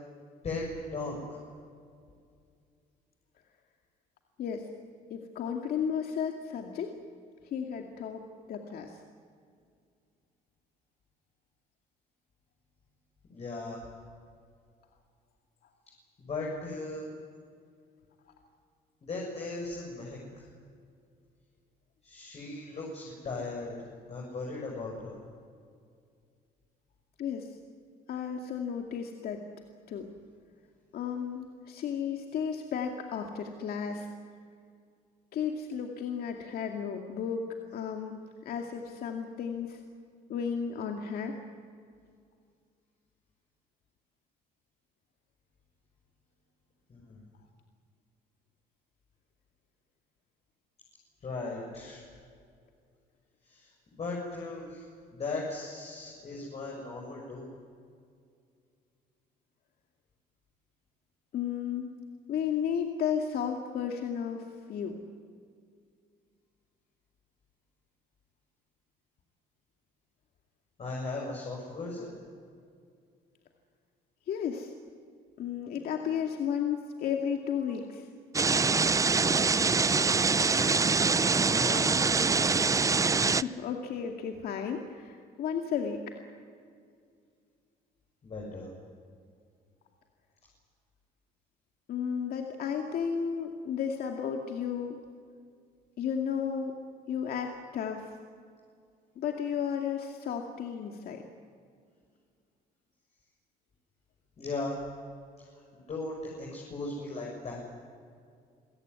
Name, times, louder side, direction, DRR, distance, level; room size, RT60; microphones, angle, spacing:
voice 1, 0.4-1.2 13.3-13.8 16.3-17.0 19.0-20.4 22.0-23.8 24.1-25.2 46.9-47.2 51.2-52.0 53.4-54.8 55.1-57.5 70.8-72.2 81.4-82.0 88.2-88.7 104.4-104.8 105.4-105.6 105.9-107.7, left 3 dB, 40° left, -2 dB, 7.1 m, -37 dB
voice 2, 4.4-4.7 5.1-6.9 7.4-9.0 18.3-18.4 27.2-27.6 28.1-29.5 29.9-30.1 30.9-34.1 35.3-37.5 37.7-39.8 40.3-41.4 61.3-61.9 62.3-65.0 74.3-74.7 75.4-78.1 83.3-86.1 91.9-95.0 96.0-96.7 97.1-98.2 99.2-101.3, left 7 dB, 65° left, 3 dB, 2.4 m, -33 dB
sound 1, 78.3-83.4, right 4 dB, 20° right, 0.6 m, -24 dB
28.0 x 17.5 x 9.7 m, 2.2 s
cardioid pair, 110°, 17 cm